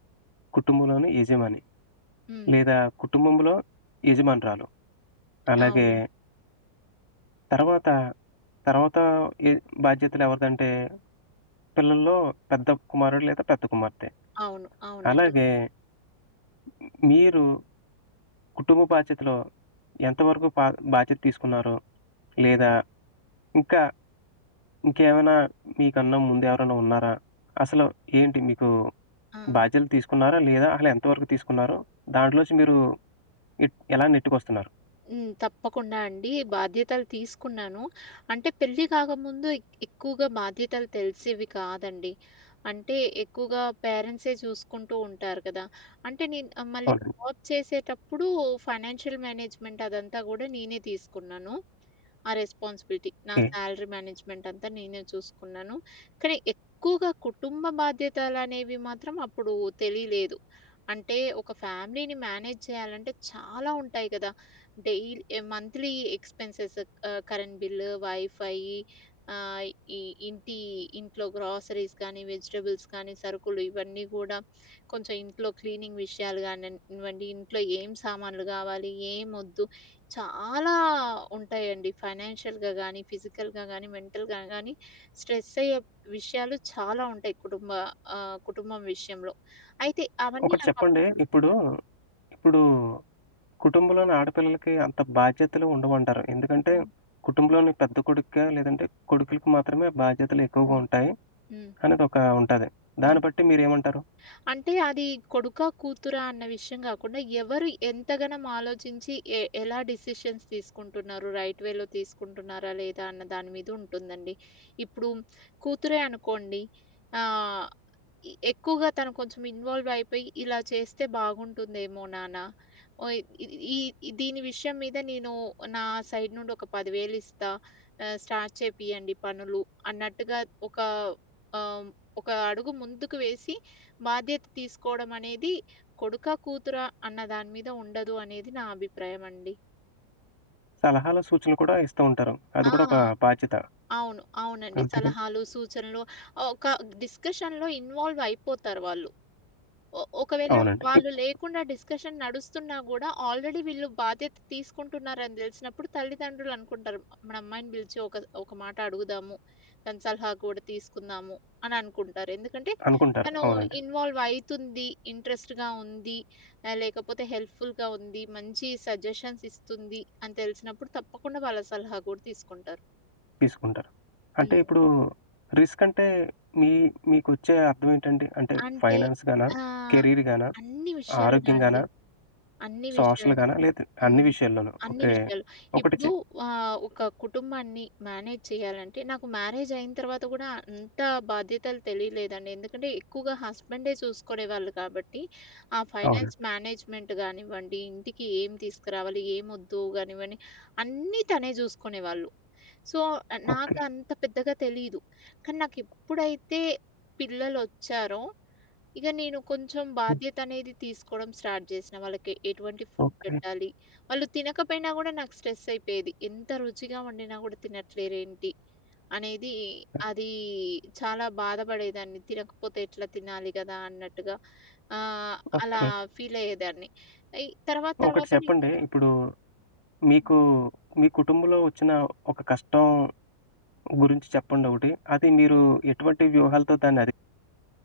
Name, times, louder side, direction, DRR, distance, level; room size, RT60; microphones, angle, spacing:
voice 1, 0.5-1.6 2.5-3.6 4.0-4.7 5.5-6.1 7.5-8.1 8.7-11.0 11.8-14.1 15.0-15.7 16.8-17.6 18.6-19.5 20.0-21.8 22.4-22.8 23.5-23.9 24.8-27.2 27.6-28.9 29.5-33.0 33.6-34.6 46.9-47.0 53.4-53.5 90.5-91.8 92.4-93.0 93.6-96.9 97.2-101.2 101.8-102.7 103.0-104.0 140.8-143.6 144.8-145.1 150.5-150.8 162.8-163.7 173.4-173.8 174.4-175.1 175.5-179.5 179.9-180.5 181.1-181.9 183.0-184.7 185.0-185.3 185.7-186.1 196.0-196.3 203.5-203.6 210.1-210.2 213.0-213.4 225.5-225.9 228.0-229.3 230.0-230.7 230.9-233.1 233.9-237.1, left 2 dB, 15° left, 2.9 m, -21 dB
voice 2, 2.3-2.6 5.6-6.0 14.4-15.2 29.3-29.6 35.1-39.6 40.0-46.9 47.2-51.6 52.2-53.0 53.2-56.5 56.8-90.7 96.7-96.9 100.7-100.8 101.5-101.8 103.0-103.2 104.2-116.7 117.1-117.7 118.2-131.2 131.5-131.9 132.3-139.6 142.6-143.1 143.9-149.1 149.9-159.4 159.6-162.8 163.2-169.4 169.7-172.8 174.4-174.6 178.5-179.1 179.5-180.0 180.5-181.8 182.6-183.4 184.0-184.3 184.8-202.3 202.6-206.8 207.2-208.3 209.0-218.5 219.1-228.5, left 1 dB, 35° left, 2.4 m, -33 dB
open air
omnidirectional pair, 2.0 m